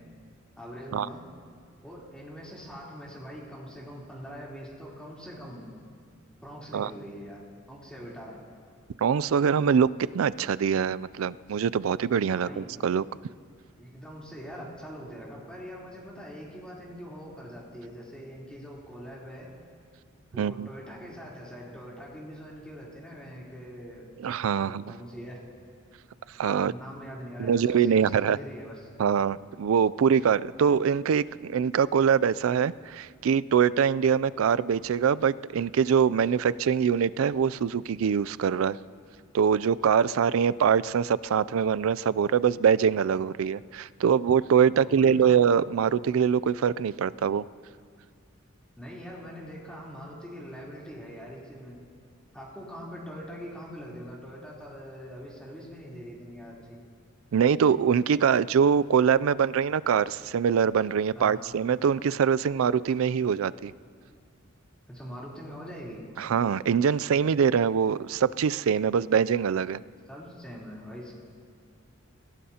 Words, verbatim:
Average हाँ बताओ। और इनमें से साठ में से भाई कम से कम पंद्रह या बीस तो कम से कम प्रॉन्क्स निकल हाँ। रही है यार, प्रॉन्क्स या विटारा। प्रॉन्स वगैरह में लुक कितना अच्छा दिया है, मतलब मुझे तो बहुत ही बढ़िया भाई लगा उसका लुक। एकदम से यार अच्छा लुक दे रखा, पर यार मुझे पता है एक ही बात इनकी वो कर जाती है, जैसे इनकी जो कोलैब है वो हम्म। टोयोटा के साथ है शायद। टोयोटा की भी जो इनकी रहती है ना हाँ कि हाँ। कौन सी है, आ, नाम याद नहीं आ रहा यार, मुझे भी नहीं आ मर्सिडीज रहा है। वगैरह ही है बस। हाँ वो पूरी कार तो इनका एक इनका कोलैब ऐसा है कि टोयोटा इंडिया में कार बेचेगा, बट इनके जो मैन्युफैक्चरिंग यूनिट है वो सुजुकी की यूज़ कर रहा है। तो जो कार्स आ रही हैं, पार्ट्स हैं, सब साथ में बन रहे हैं, सब हो रहा है, बस बैजिंग अलग हो रही है। तो अब वो टोयोटा की ले लो या मारुति की ले लो, कोई फर्क नहीं पड़ता वो। नहीं यार मैंने देखा मारुति की रिलायबिलिटी है यार इस चीज में। आपको कहाँ पे टोयोटा की कहाँ पे लग रही है? टोयोटा तो अभी सर्विस भी नहीं दे रही इतनी अच्छी। नहीं तो उनकी का जो कोलैब में बन रही है ना, कार्स सिमिलर बन रही हैं, पार्ट हाँ। सेम है, तो उनकी सर्विसिंग मारुति में ही हो जाती। अच्छा मारुति में हो जाएगी। हाँ इंजन सेम ही दे रहे हैं वो, सब चीज़ सेम है, बस बैजिंग अलग है। सब सेम है भाई।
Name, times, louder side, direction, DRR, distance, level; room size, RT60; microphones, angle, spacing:
voice 1, 0.6-1.2 1.8-5.7 6.4-7.4 7.7-8.4 12.3-12.7 13.8-19.5 20.3-24.1 24.6-25.4 26.5-28.8 44.7-45.4 48.8-51.8 52.3-56.8 61.2-61.5 64.9-66.0 70.1-71.1, equal, 5° left, -6 dB, 3.5 m, -43 dB
voice 2, 9.0-9.9 10.1-13.0 20.4-20.7 24.2-24.8 26.4-26.7 27.4-28.4 29.0-38.8 39.3-47.4 57.3-63.7 66.2-69.8, right 7 dB, 80° right, 18 dB, 0.4 m, -23 dB
28.5 x 17.5 x 2.9 m, 2.2 s
head